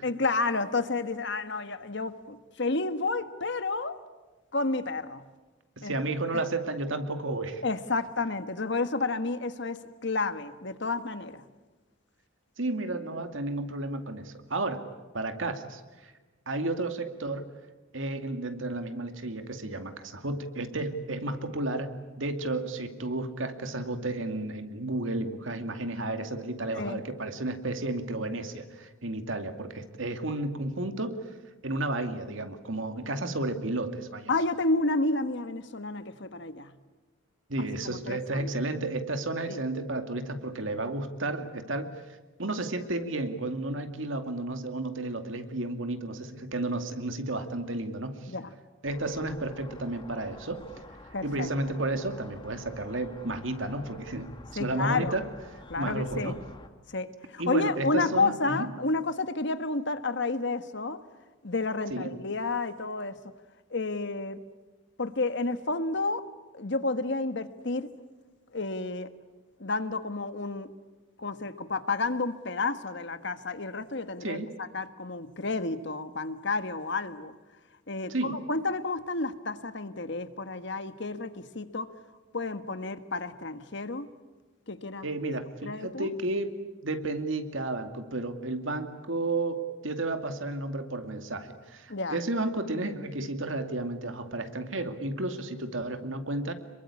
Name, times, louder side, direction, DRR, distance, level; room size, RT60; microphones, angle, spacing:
voice 1, 0.0-4.0 4.5-5.2 5.8-5.9 6.3-6.5 7.6-11.4 26.7-27.0 34.3-36.7 37.9-38.5 39.5-39.6 48.2-48.5 51.1-51.5 54.6-55.2 55.7-56.3 56.9-61.0 61.4-63.2 63.7-64.4 65.0-66.2 66.5-67.9 68.5-69.1 69.6-70.7 71.2-74.4 74.7-77.3 77.9-81.9 82.3-84.1 84.7-85.1 85.6-86.1 91.9-92.2, left 3 dB, 60° left, 11 dB, 1.5 m, -30 dB
voice 2, 5.8-7.6 12.6-14.9 15.1-16.1 16.5-17.5 17.9-31.1 31.6-34.3 37.5-42.0 42.4-48.3 48.8-50.6 51.2-55.2 55.8-56.3 57.4-58.7 61.9-62.1 74.2-74.5 78.1-78.4 85.0-86.6 86.8-96.5, right 2 dB, 70° right, 8 dB, 2.4 m, -32 dB
sound 1, 48.8-56.7, left 2 dB, 25° left, 2.1 m, -49 dB
27.0 x 22.5 x 9.8 m, 1.2 s
head